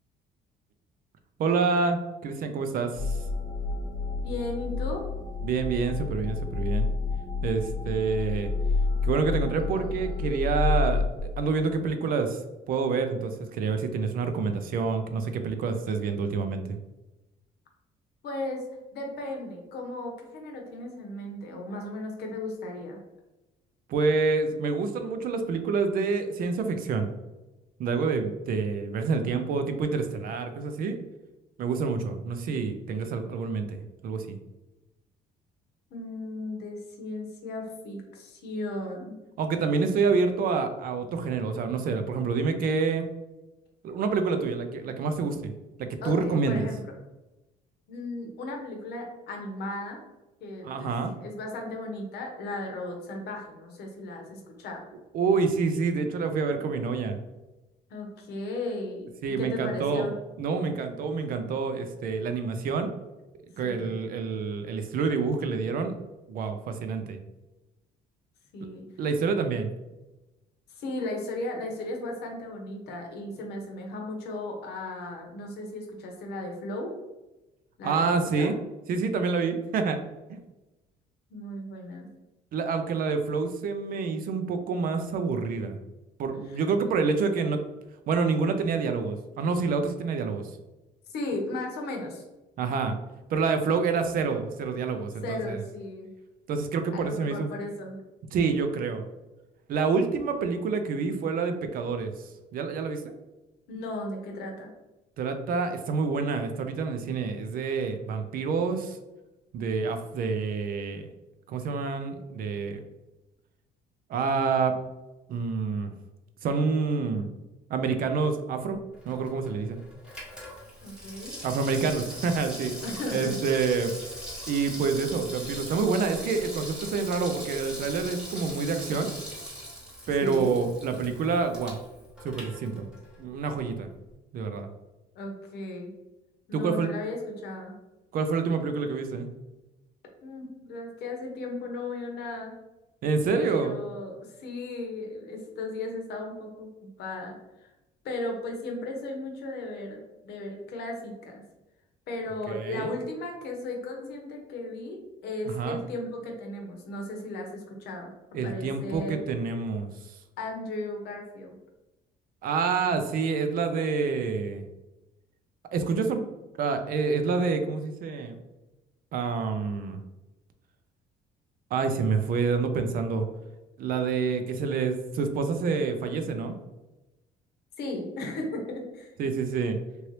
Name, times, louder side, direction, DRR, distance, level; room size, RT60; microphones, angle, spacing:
voice 1, 1.4-3.2 5.4-6.9 7.4-8.5 9.0-11.0 11.4-12.4 12.7-16.8 23.9-27.1 27.8-31.0 31.6-34.4 39.4-43.1 43.8-45.5 45.8-46.7 50.6-51.1 55.1-57.2 59.2-60.1 60.4-62.9 63.6-66.0 66.3-67.2 69.0-69.7 77.8-78.5 78.9-80.0 80.3-80.4 82.5-85.8 86.2-87.6 88.1-90.4 92.6-93.0 93.3-95.6 96.5-97.5 98.3-99.0 99.7-102.1 102.5-103.1 105.2-109.0 109.5-111.1 111.5-112.8 114.1-114.7 115.3-115.9 116.4-117.3 117.7-118.8 119.0-119.8 121.4-122.7 123.1-123.9 124.5-129.1 130.1-131.8 132.2-132.9 133.2-133.9 134.3-134.7 136.5-136.9 138.1-139.3 143.0-143.8 152.5-152.9 155.5-155.8 158.3-159.9 162.4-164.6 165.7-166.2 166.6-168.4 169.1-170.0 171.7-173.3 173.8-176.5 179.2-179.8, right 4 dB, 60° right, 7 dB, 0.5 m, -27 dB
sound 1, 3.0-11.2, left 3 dB, 25° left, 0.6 m, -29 dB
voice 2, 4.2-5.0 18.2-18.6 18.9-23.0 35.9-39.2 46.0-46.9 47.9-50.0 50.4-54.8 57.9-60.1 63.6-63.9 68.5-68.9 70.8-76.9 77.8-78.5 81.3-82.1 86.5-86.6 91.1-92.2 95.2-96.1 96.9-98.0 103.7-104.7 120.8-121.3 122.8-123.6 130.2-130.5 135.1-135.9 136.5-137.7 140.2-142.5 143.3-147.7 148.0-151.4 152.1-158.1 158.4-159.2 160.4-161.6 177.8-179.1, left 2 dB, 75° left, 1 dB, 0.8 m, -36 dB
Water tap faucet / Sink (filling or washing), 118.9-133.2 133.5-133.6, equal, 5° right, 0.9 m, -41 dB
3.0 x 2.7 x 3.1 m, 1.0 s
cardioid pair, 110°, 17 cm